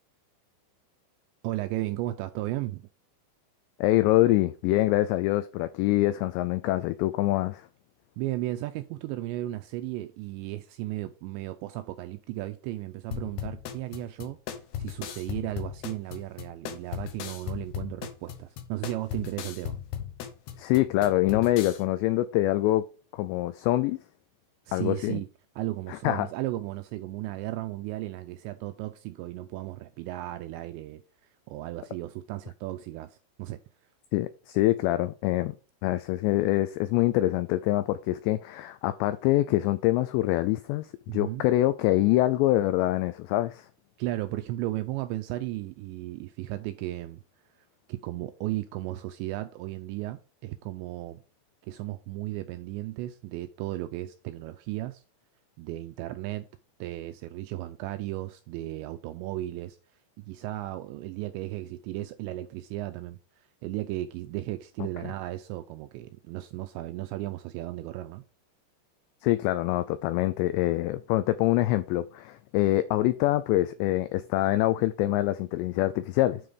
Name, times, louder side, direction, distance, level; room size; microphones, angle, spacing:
voice 1, 1.4-2.9 8.2-14.4 14.8-19.8 24.7-25.3 25.6-31.0 31.5-33.6 41.1-41.4 44.0-47.2 47.9-51.2 51.6-55.0 55.6-56.5 56.8-59.8 60.2-68.2, right 16 dB, 85° right, 2.6 m, -35 dB
voice 2, 3.8-7.7 20.6-22.9 23.1-24.0 24.7-25.2 25.9-26.3 34.1-35.5 35.8-43.7 65.0-65.1 69.2-76.4, left 16 dB, 90° left, 2.5 m, -25 dB
sound 1, 13.1-21.8, left 10 dB, 70° left, 2.7 m, -37 dB
9.4 x 3.9 x 5.1 m
omnidirectional pair, 5.6 m